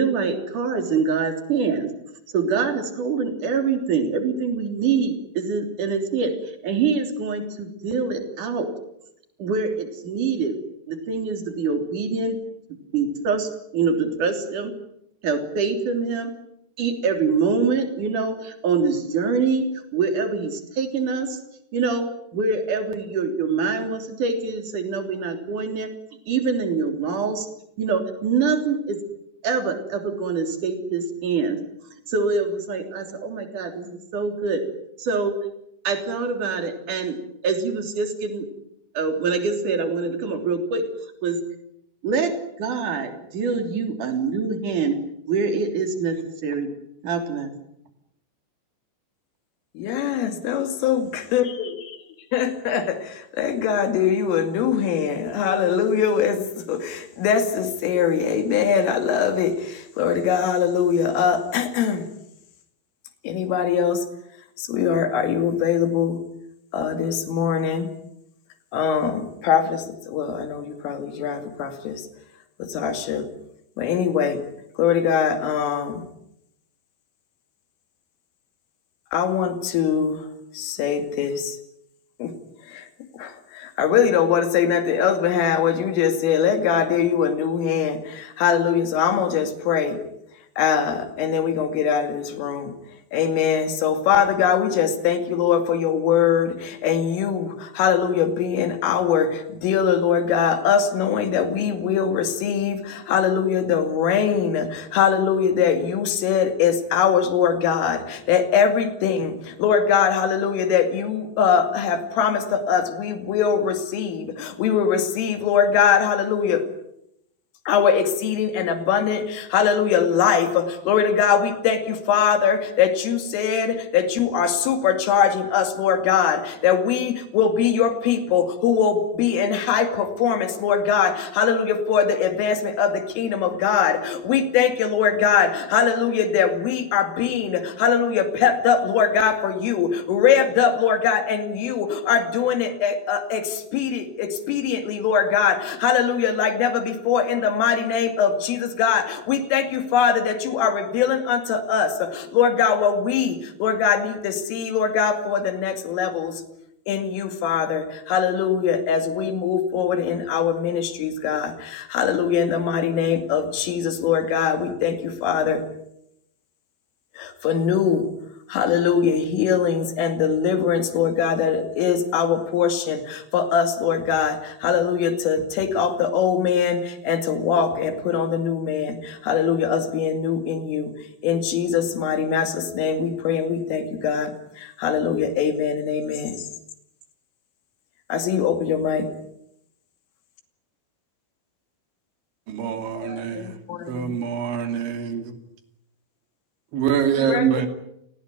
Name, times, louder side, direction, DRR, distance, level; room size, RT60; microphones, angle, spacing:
voice 1, 0.0-1.9 2.3-6.3 6.6-8.7 9.4-10.6 10.9-12.4 12.9-14.7 15.2-16.3 16.8-19.7 19.9-21.4 21.7-25.9 26.3-27.5 27.8-29.0 29.4-31.6 32.1-34.6 35.0-35.3 35.8-37.2 37.4-38.5 38.9-40.9 41.2-41.4 42.0-44.9 45.3-46.2 46.4-46.7 47.0-47.5, right 5 dB, 45° right, 5 dB, 4.4 m, -24 dB
voice 2, 49.8-52.0 52.3-62.1 63.2-64.1 64.6-66.2 66.7-67.9 68.7-72.1 72.6-73.3 73.8-74.4 74.8-76.1 79.1-80.3 80.5-81.6 82.2-82.3 82.7-82.9 83.1-90.0 90.6-92.7 93.1-116.6 117.7-156.4 156.9-165.6 167.2-168.1 168.5-180.9 181.2-186.5 188.1-189.1 193.0-194.2 197.3-197.7, left 7 dB, 80° left, 7 dB, 5.0 m, -22 dB
voice 3, 192.5-193.5 193.9-195.3 196.7-197.7, right 8 dB, 70° right, 7 dB, 4.9 m, -24 dB
29.5 x 19.0 x 9.4 m, 0.79 s
omnidirectional pair, 5.7 m